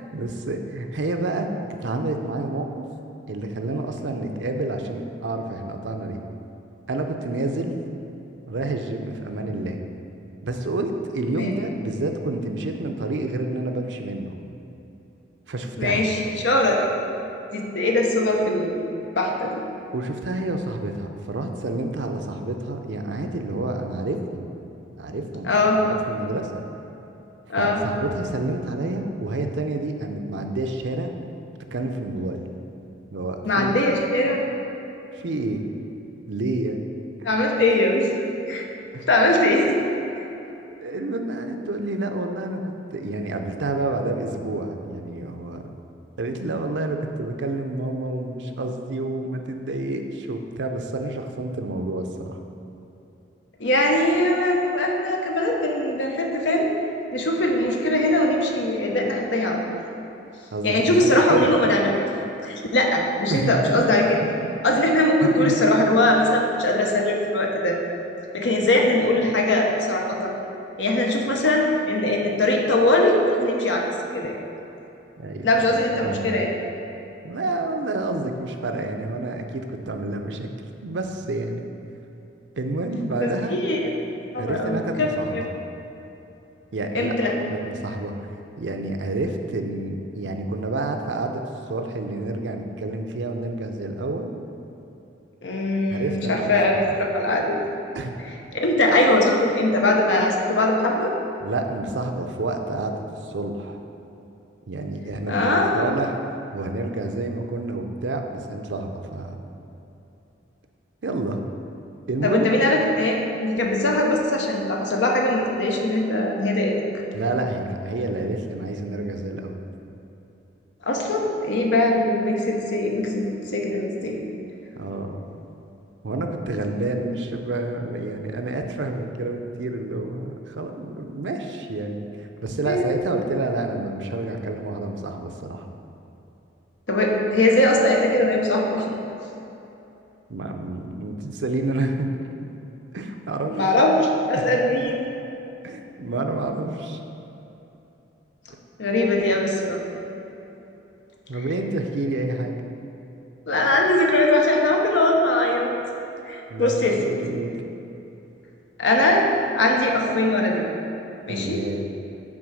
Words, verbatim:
بس هي بقى كانت عملت معايا موقف اللي خلانا اصلا نتقابل عشان اعرف احنا قطعنا ليه. انا كنت نازل رايح الجيم في امان الله، بس قلت اليوم ده بالذات كنت مشيت من طريق غير ان انا بمشي منه فشفتها. ماشي، إشارة دي دي إيه ده الصدف البحتة دي؟ وشفتها هي وصاحبتها، فرحت سلمت على صاحبتها، يعني عادي اللي هو انا عرفت عرفتها كانت في اه المدرسة. اه فصاحبتها سلمت عليا وهي التانية دي قامت معدية الشارع بتتكلم في الموبايل، اللي هو في معدية ايه؟ شهيرة. في ايه؟ ليه يعني؟ انت عملت ايه يا بس؟ انت عملت ايه؟ المهم قعدت تقول لي لا والله انا كنت يعني قابلتها بقى بعدها باسبوع، يعني هو قالت لي لا والله انا كنت بكلم ماما ومش قصدي وما تتضايقش وبتاع، بس انا شخصنت الموضوع الصراحة. يعني انا كبنات بن- بنحب فاهم نشوف المشكلة هنا ونمشي ده نحتها على طول. يعني قصدك نشوف دي الصراحة ونقول ما مشكلة؟ نعملش. لا مش انت، مش قصدي على كده. قصدي ان احنا ممكن نقول الصراحة اللي هو مثلا مش قادرة اسلم في الوقت ده، لكن ازاي احنا نقول الحاجة صراحة؟ يعني احنا نشوف مثلا ان ان الطريق طوالي فاحنا نمشي عكس كده يعني. لا مش ايوه قصدي ان انت المشكلة يعني. لا والله قصدك مش فارقة يعني، وانا اكيد كنت اعمل لها مشاكل بس يعني. المهم بس بعدها دي عرفت انها كانت كمل كمل. مصاحبة، يعني لا امتى؟ مش مصاحبة، يعني عرفت ان يعني كنا بقى في قعدة الصلح اللي نرجع نتكلم فيها ونرجع زي الاول. مم، عرفت مش انها عارفة قوي مصاحبة. الصراحة القعدة دي. امتى؟ ايوه صاحبك امتى؟ بعد ما سبتوا بعض بحبة؟ لا مصاحبة في وقت قعدة الصلح، يعني احنا بنتصالح اه وهنرجع زي ما كنا وبتاع، بس هي مصاحبة ف يلا. طب انت مين المهم قالك ان هي دي كانت بتصاحبك بس عشان لو حصل لها حاجة ما تتضايقش ان انت ان هي ضايقتك؟ لا لا هي هي اللي قالت لي انا عايزة نرجع زي الاول. اصلا ايه بقى الميكسد سي ميكسد سيجنالز دي؟ اه وانا كنت غلبان مش بقى يعني، انا اتفه من كلام كتير اللي هو خلاص ماشي يعني. بس لا ساعتها قلت لها لا انا مش هرجع اكلم واحده مصاحبه الصراحه. طب هي ازاي اصلا قالت لك كده وهي مصاحبة؟ ما ما تساليني انا ما اعرفش. معرفش، اسأل مين؟ ما انا ما اعرفش. غريبة دي أوي الصراحة. طب ايه انت احكي لي اي حاجه. لا أنا عندي ذكريات وحشة، احنا ممكن نقعد نعيط. بص يا ماشي سيدي، قول. أنا عندي أخوين ولدين. ماشي. تمام.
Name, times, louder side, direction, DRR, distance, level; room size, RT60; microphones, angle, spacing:
voice 1, 0.0-1.5 1.8-2.8 3.3-6.2 6.9-7.7 8.5-9.8 10.4-14.3 15.5-16.0 19.9-24.5 25.0-25.5 25.8-26.5 27.6-31.1 31.7-32.4 33.1-33.8 35.1-35.7 36.3-36.8 38.9-39.1 40.8-45.7 46.2-52.4 60.5-61.5 63.3-63.9 65.2-65.6 75.2-76.3 77.2-80.5 80.8-81.7 82.6-83.6 84.4-85.5 86.7-87.1 87.5-88.3 88.6-91.4 91.7-94.3 95.9-97.0 97.9-98.2 101.4-103.8 104.7-106.1 106.5-109.4 111.0-111.4 112.1-112.7 117.1-119.6 124.8-125.2 126.0-135.7 140.3-142.1 142.9-143.7 144.3-144.5 145.6-147.0 151.3-152.6 156.5-157.5 161.3-161.8, right 2 dB, 80° right, 5 dB, 0.6 m, -29 dB
voice 2, 15.8-16.9 17.5-18.8 19.2-19.6 25.4-25.8 27.5-27.8 33.4-34.4 37.2-38.6 39.1-39.8 53.6-56.7 57.1-59.6 60.6-62.1 62.4-64.2 64.6-67.8 68.3-70.3 70.8-73.9 74.1-74.4 75.4-76.5 83.2-83.9 84.3-85.4 86.9-87.4 95.4-97.7 98.5-101.1 105.3-105.9 112.2-116.8 120.8-124.2 132.6-132.9 136.9-138.9 143.5-145.0 148.8-149.8 153.5-155.7 156.3-157.1 158.8-159.3 159.5-160.6 161.3-161.7, left 1 dB, 90° left, 1 dB, 0.9 m, -21 dB
6.1 x 4.5 x 6.2 m, 3.0 s
head